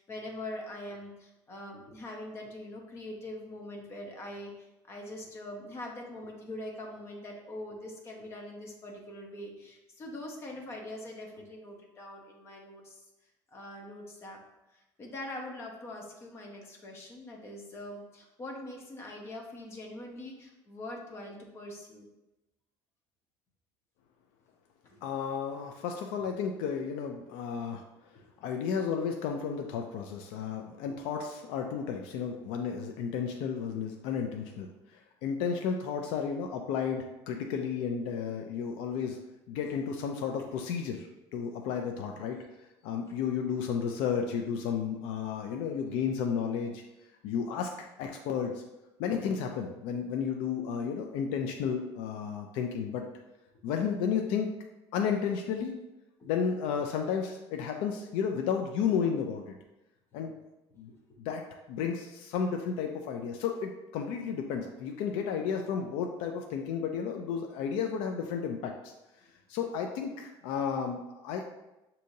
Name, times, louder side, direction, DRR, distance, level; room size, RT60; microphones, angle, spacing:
voice 1, 0.0-13.0 13.5-14.4 14.7-22.1 24.8-25.0 28.2-28.3 41.9-42.5 43.1-43.2 45.7-46.0 56.2-56.3 65.1-65.2, left 1 dB, 30° left, 1 dB, 0.8 m, -43 dB
voice 2, 25.0-27.8 28.4-39.2 39.5-42.4 42.8-46.8 47.2-48.6 49.0-53.1 53.6-54.5 54.9-55.8 56.2-59.6 60.1-60.3 60.8-60.9 61.2-61.4 61.7-68.9 69.5-71.4, left 7 dB, 85° left, 3 dB, 0.4 m, -32 dB
6.3 x 2.7 x 2.7 m, 0.98 s
cardioid pair, 155°, 9 cm